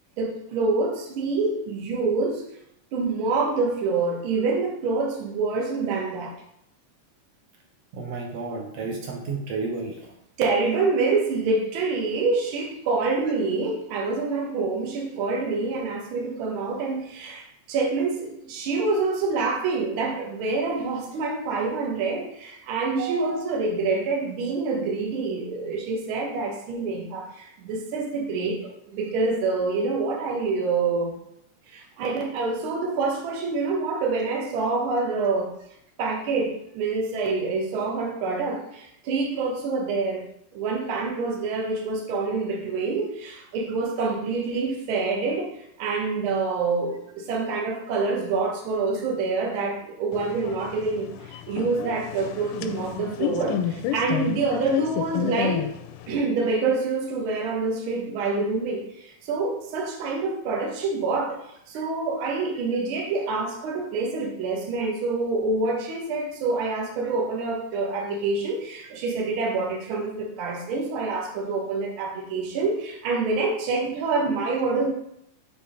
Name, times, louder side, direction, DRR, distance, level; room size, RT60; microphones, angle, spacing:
voice 1, 0.2-2.4 2.9-6.4 10.4-31.1 31.7-35.5 36.0-40.2 40.5-45.5 45.8-55.7 56.1-61.4 61.7-74.9, right 3 dB, 85° right, -1 dB, 1.1 m, -26 dB
voice 2, 7.9-10.0 23.0-23.4, right 4 dB, 70° right, 0 dB, 1.5 m, -32 dB
sound 1, 50.1-56.2, left 10 dB, 80° left, 1.8 m, -30 dB
6.8 x 3.6 x 5.0 m, 0.75 s
omnidirectional pair, 4.0 m